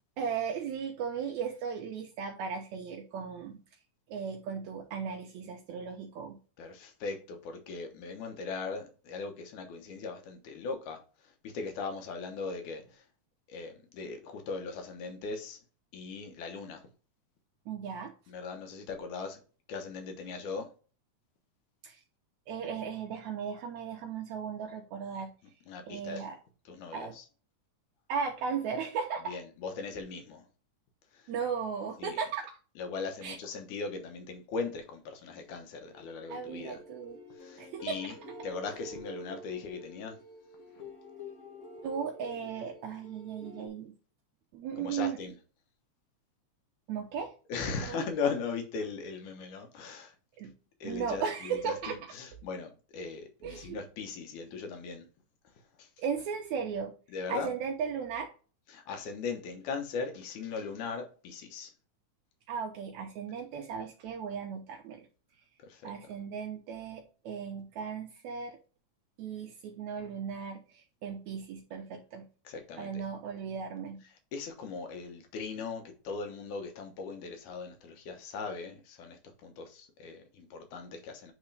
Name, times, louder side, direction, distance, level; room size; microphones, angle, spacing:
voice 1, 0.2-3.6 4.1-6.4 17.7-18.1 21.8-22.0 22.5-25.3 25.9-26.4 26.9-27.2 28.1-29.4 31.3-32.6 33.2-33.4 36.3-37.2 37.6-38.1 41.8-44.0 44.5-45.2 46.9-47.3 47.8-48.1 50.4-50.5 50.8-52.1 53.4-53.8 56.0-56.9 57.3-58.3 62.5-65.1 65.8-68.6 69.2-72.3 72.8-74.0, right 6 dB, 75° right, 2.0 m, -36 dB
voice 2, 6.6-13.1 13.5-15.6 15.9-16.9 18.3-19.4 19.7-20.7 25.7-26.2 26.7-27.2 29.3-30.5 31.1-31.3 32.0-32.2 32.8-36.8 37.3-38.2 38.4-40.2 44.8-45.4 47.5-50.2 50.8-55.1 55.8-55.9 57.1-57.5 58.7-61.7 65.6-65.9 72.4-73.0 74.3-81.3, left 4 dB, 80° left, 2.6 m, -39 dB
sound 1, 35.8-43.7, equal, 15° left, 0.9 m, -48 dB
8.6 x 3.6 x 3.3 m
omnidirectional pair, 3.5 m